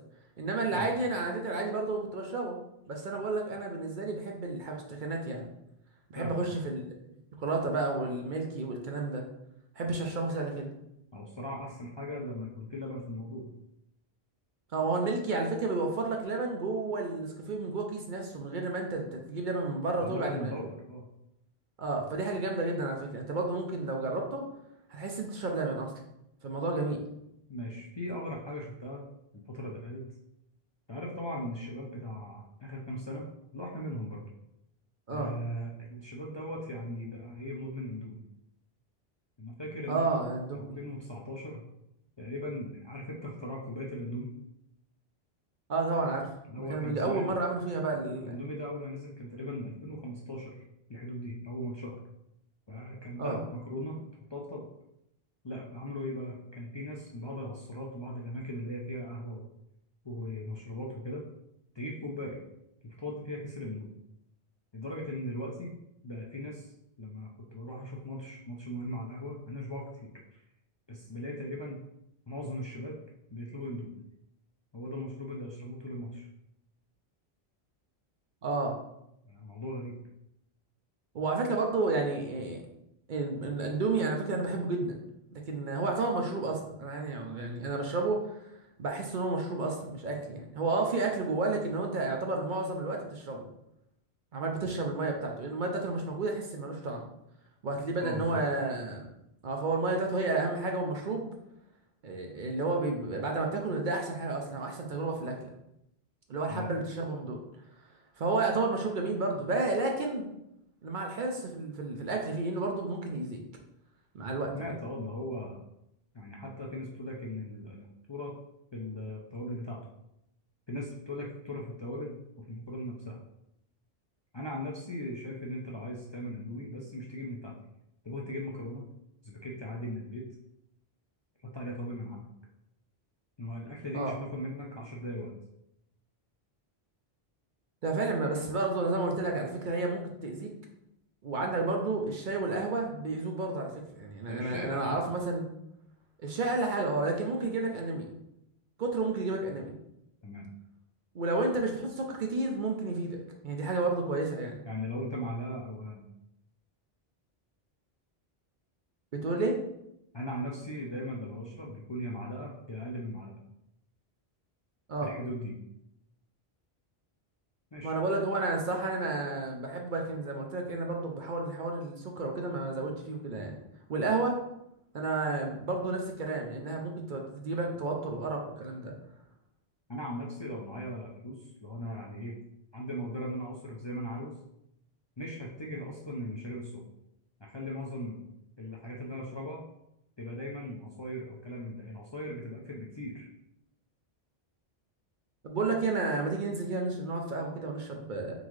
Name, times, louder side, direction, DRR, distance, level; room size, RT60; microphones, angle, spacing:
voice 1, 0.4-2.6 2.9-5.5 6.1-6.9 7.4-9.2 9.8-10.7 14.7-20.5 21.8-24.5 24.9-25.9 26.4-27.0 35.1-35.3 39.9-40.8 45.7-46.3 46.5-48.3 53.2-53.4 78.4-78.7 81.1-82.6 83.1-84.9 85.5-88.4 88.8-93.5 94.3-97.0 97.6-99.1 99.4-101.3 102.0-105.5 106.3-107.4 108.2-110.3 110.8-113.4 114.1-114.5 133.9-134.1 137.8-140.5 141.2-145.5 146.2-148.1 148.8-149.8 151.1-154.6 159.1-159.6 164.9-165.1 167.8-173.5 173.9-174.4 174.9-178.9 195.4-198.3, right 3 dB, 55° right, 2 dB, 0.7 m, -31 dB
voice 2, 6.1-6.6 11.1-13.5 20.0-21.0 27.5-30.1 30.9-33.3 33.5-34.2 35.1-38.2 39.4-40.2 40.5-41.6 42.2-44.3 46.5-47.4 48.2-50.6 50.9-52.0 52.7-54.0 54.3-54.7 55.4-59.4 60.0-61.2 61.7-62.4 62.8-63.9 64.7-65.7 66.0-66.7 67.0-70.4 70.9-71.8 72.3-73.0 73.3-73.9 74.7-76.3 79.2-79.9 98.0-98.4 106.5-106.7 114.5-115.6 116.1-118.4 118.7-119.8 120.7-122.2 122.5-123.2 124.3-127.5 128.0-128.9 129.2-130.3 131.4-132.2 133.4-135.3 144.3-145.0 150.2-150.5 154.6-156.1 160.1-163.3 165.0-165.6 167.7-168.0 179.9-182.3 182.7-184.4 185.2-186.8 187.4-188.2 188.6-189.6 190.2-193.3, equal, 35° left, -3 dB, 0.5 m, -38 dB
3.9 x 3.6 x 3.1 m, 0.81 s
omnidirectional pair, 1.1 m